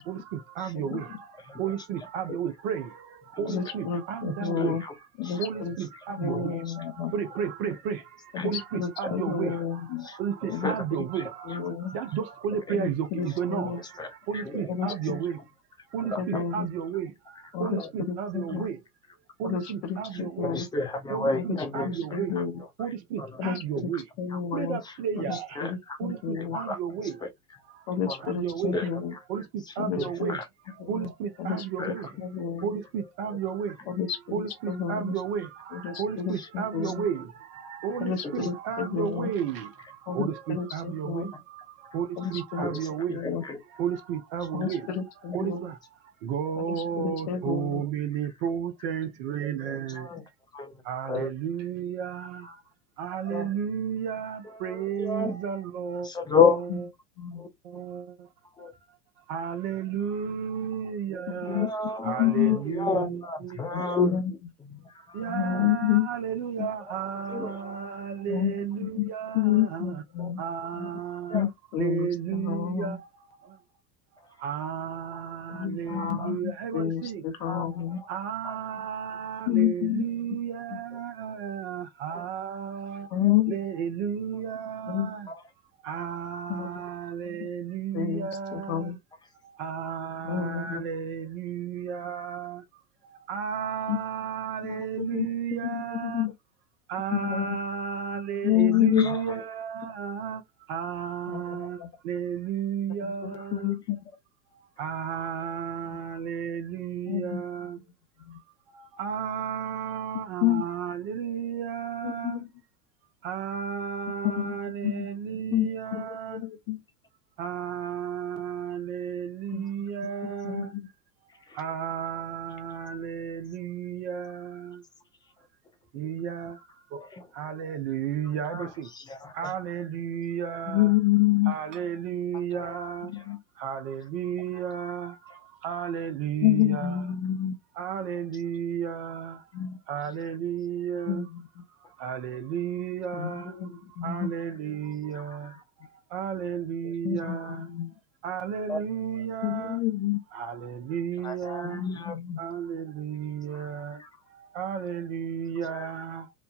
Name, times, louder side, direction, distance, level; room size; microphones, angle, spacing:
voice 1, 0.0-15.4 15.9-18.8 19.4-20.5 21.1-22.3 22.8-24.1 24.5-25.6 26.0-27.2 27.6-27.9 28.2-28.9 29.3-30.4 30.7-32.2 32.6-34.0 34.3-45.8 46.2-50.1 50.8-52.5 53.0-56.9 57.6-58.3 58.9-59.0 59.3-61.7 62.0-63.7 65.1-70.0 70.4-71.4 71.8-73.1 73.4-73.6 74.4-77.2 77.6-83.1 83.5-85.3 85.8-89.0 89.4-96.3 96.9-100.4 100.7-103.8 104.5-107.8 108.3-112.4 113.2-116.4 117.4-120.7 121.5-124.8 125.9-127.1 127.3-128.9 129.3-130.9 131.5-133.1 133.6-137.0 137.8-139.5 139.9-141.3 141.9-147.7 148.2-149.8 150.3-151.9 152.4-154.0 154.3-156.3, right 8 dB, 40° right, 0.6 m, -33 dB
voice 2, 3.5-4.8 5.2-5.8 6.2-7.1 8.3-10.1 10.5-10.7 11.5-11.9 12.7-13.8 14.7-15.2 16.2-16.7 17.5-17.7 18.0-18.7 19.4-20.7 21.3-22.6 23.4-23.6 24.2-24.8 25.2-26.6 27.9-29.1 29.8-30.4 30.8-31.1 31.4-32.8 33.9-35.2 35.7-37.1 38.0-39.3 40.1-41.3 42.2-42.7 43.1-43.4 44.5-45.6 46.6-47.8 56.4-56.8 57.2-57.4 61.5-61.7 62.0-62.6 63.0-63.1 63.7-64.3 65.3-66.1 66.6-66.7 68.3-70.4 70.8-70.9 71.3-73.0 75.5-78.0 79.5-80.0 80.7-80.8 83.1-83.6 84.9-85.1 86.5-86.7 87.9-89.0 90.2-90.9 93.9-94.0 94.7-96.3 97.1-97.6 98.4-99.1 101.3-101.9 103.0-104.0 107.1-107.4 108.3-108.4 110.4-110.6 112.0-112.5 114.4-114.6 114.8-115.1 115.5-116.0 116.3-116.8 119.5-119.6 120.2-120.9 130.7-131.6 133.0-133.4 136.4-137.6 139.5-139.8 141.1-141.6 143.2-144.3 147.0-147.9 149.4-150.2 151.6-152.4, left 11 dB, 40° left, 0.8 m, -29 dB
voice 3, 4.6-4.9 5.2-5.4 6.3-6.4 8.4-8.5 9.0-9.1 10.0-10.2 10.6-10.8 14.0-14.1 14.3-14.6 16.1-16.4 17.8-17.9 20.1-21.9 23.2-23.3 24.3-24.4 25.6-26.0 26.4-26.8 28.0-28.2 28.7-28.8 30.0-30.4 31.8-31.9 38.2-38.4 42.6-42.8 43.2-43.6 44.6-44.7 49.7-50.2 50.5-50.7 51.1-51.3 53.3-53.5 54.7-55.3 56.0-56.6 57.4-57.5 58.6-58.7 61.5-64.2 65.1-65.7 67.3-67.8 70.2-70.3 71.3-71.5 75.1-75.2 75.9-76.3 77.4-77.9 78.4-78.5 82.1-82.2 83.3-83.4 99.0-99.2 121.5-121.6 126.9-127.2 128.5-128.7 128.9-129.5 132.5-132.7 145.1-145.2 147.2-147.5 148.7-148.8 151.2-152.1 153.5-153.6 154.0-154.1 155.7-155.9, left 4 dB, 10° left, 0.6 m, -31 dB
3.1 x 2.1 x 2.4 m
figure-of-eight pair, 90°, 46 cm